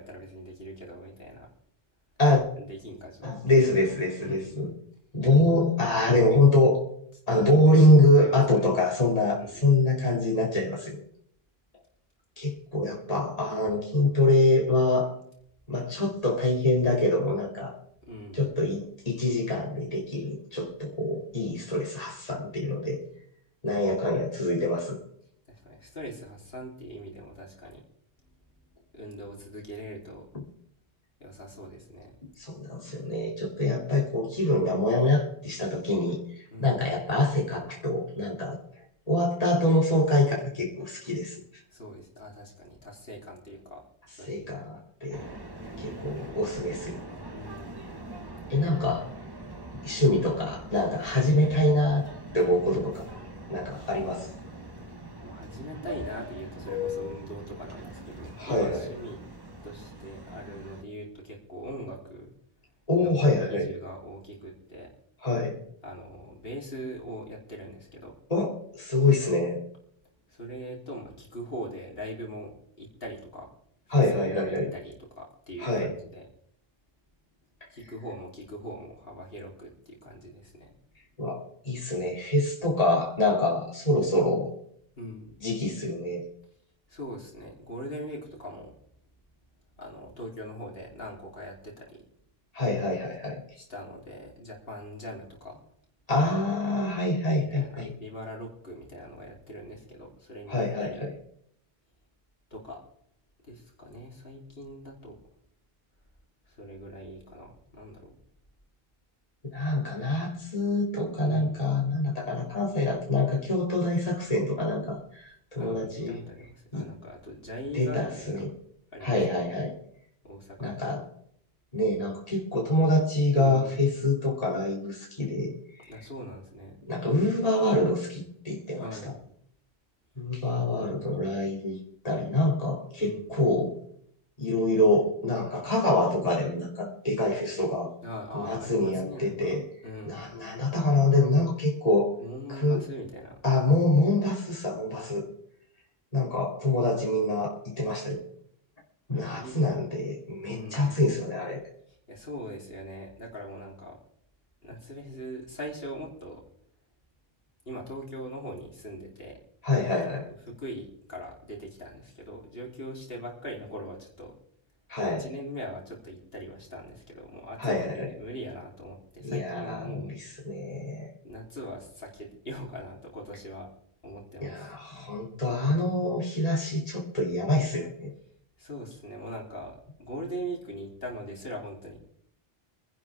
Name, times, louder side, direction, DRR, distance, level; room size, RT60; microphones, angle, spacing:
voice 1, 0.0-1.5 2.6-3.7 4.2-4.7 7.4-8.7 9.4-9.8 12.4-12.5 18.0-18.6 25.5-27.8 28.9-30.3 31.2-32.1 36.5-36.9 41.7-43.8 44.1-44.7 47.3-47.9 54.9-55.0 55.2-59.3 59.6-62.3 63.0-63.2 63.5-64.9 65.8-68.1 70.3-73.5 73.8-76.3 77.7-80.8 85.0-85.4 86.9-88.7 89.8-92.0 93.6-95.6 97.4-101.1 102.5-102.8 103.5-105.2 106.5-108.1 111.2-111.7 115.6-118.4 118.9-119.2 120.2-120.8 123.3-123.8 125.9-126.8 128.8-129.2 130.5-131.0 133.0-133.4 138.0-139.5 139.8-140.3 142.2-143.4 149.3-149.6 150.5-151.0 152.1-154.0 154.6-156.4 157.7-159.4 160.2-164.3 165.1-170.1 171.2-173.7 174.0-174.7 178.6-182.0, equal, 70° left, -1 dB, 3.8 m, -41 dB
voice 2, 3.2-4.7 5.1-6.8 7.3-11.0 12.4-15.1 15.7-17.7 18.3-23.0 23.6-25.0 32.4-36.2 36.6-38.6 39.1-41.4 44.3-45.2 45.8-47.0 48.5-49.1 49.8-52.0 52.3-53.1 53.5-54.3 58.4-58.8 62.9-63.7 65.2-65.6 68.3-69.6 73.9-74.7 75.6-75.9 81.2-81.4 81.6-84.5 85.4-86.2 92.5-93.4 96.1-97.9 100.5-101.1 109.4-116.2 116.7-116.9 117.7-118.5 119.0-119.7 120.6-121.0 121.7-125.5 126.9-128.9 130.2-131.8 132.0-133.7 134.4-137.9 138.3-139.6 140.1-142.1 142.5-142.8 143.4-145.3 146.1-148.2 149.1-151.6 159.6-160.3 164.9-165.3 167.6-168.1 169.2-170.2 170.4-171.1 174.4-178.1, left 2 dB, 35° left, -2 dB, 3.1 m, -25 dB
sound 1, 45.1-60.8, left 1 dB, 25° right, 1.4 m, -41 dB
28.0 x 11.0 x 3.6 m, 0.67 s
omnidirectional pair, 1.0 m